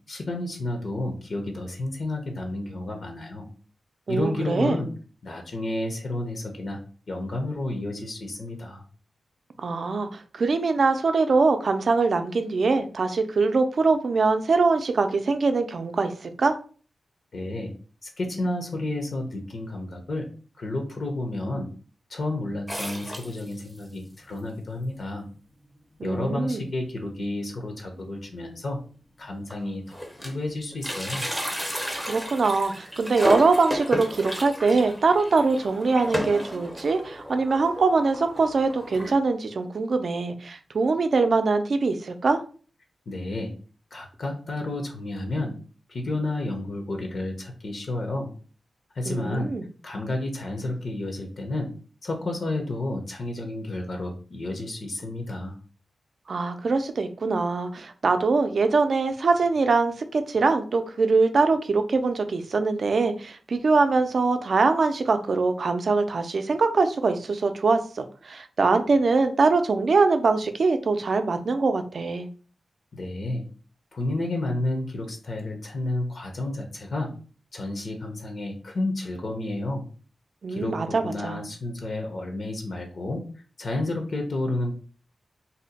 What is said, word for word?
시간이 지나도 기억이 더 생생하게 남는 경우가 많아요. 이런 오, 그래? 기록은 나중에 새로운 해석이나 영감으로 이어질 수 있습니다. 아, 그림이나 소리로 감상을 남긴 뒤에 다시 글로 풀어보면 새로운 시각이 생기는 경우가 있을까? 네, 스케치나 소리에서 느낀 감각을 글로 풀어보면 처음 몰랐던 세부적인 생각이 드러나기도 합니다. 여러 음, 방식의 기록이 서로 자극을 주면서 감상이 더 풍부해질 수 있어요. 그렇구나. 근데 여러 방식으로 기록할 때 따로따로 정리하는 게 좋을지 아니면 한꺼번에 섞어서 해도 괜찮은지 좀 궁금해. 도움이 될 만한 팁이 있을까? 네, 각각 따로 정리하면 비교나 연결고리를 찾기 쉬워요. 하지만 음. 감각이 자연스럽게 이어질 때는 섞어서 해도 창의적인 결과로 이어질 수 있습니다. 아, 그럴 수도 있구나. 나도 예전에 사진이랑 스케치랑 또 글을 따로 기록해 본 적이 있었는데, 비교하면서 다양한 시각으로 감상을 다시 생각할 수가 있어서 좋았어. 나한테는 따로 정리하는 방식이 더 잘 맞는 것 같아. 네, 본인에게 맞는 기록 스타일을 찾는 과정 자체가 전시 감상의 큰 즐거움이에요. 음, 기록 맞아, 도구나 맞아. 순서에 얽매이지 말고 자연스럽게 떠오르는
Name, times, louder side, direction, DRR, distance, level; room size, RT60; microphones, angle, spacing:
voice 1, 0.1-3.5 4.1-4.9 5.2-6.8 7.1-8.8 17.3-17.7 18.0-20.3 20.6-21.7 22.1-25.2 26.0-28.8 29.2-31.2 43.1-43.5 43.9-45.6 45.9-48.3 48.9-49.5 49.8-51.7 52.0-55.6 72.9-73.5 73.9-77.1 77.5-79.9 80.5-83.2 83.6-84.7, left 2 dB, 55° left, 3 dB, 0.6 m, -31 dB
voice 2, 4.1-4.8 9.6-16.5 26.0-26.6 32.1-42.4 49.1-49.7 56.3-72.3 80.4-81.4, right 4 dB, 55° right, 8 dB, 0.4 m, -23 dB
Sink Bowl Fill Empty, 22.7-23.8 24.4-24.5 24.7-24.8 25.6-25.8 26.1-26.3 26.7-26.8 28.0-28.1 28.8-28.9 29.2-30.5 30.7-39.1, equal, ahead, 0.5 m, -33 dB
2.7 x 2.1 x 3.9 m, 0.40 s
wide cardioid pair, 115°, 0 cm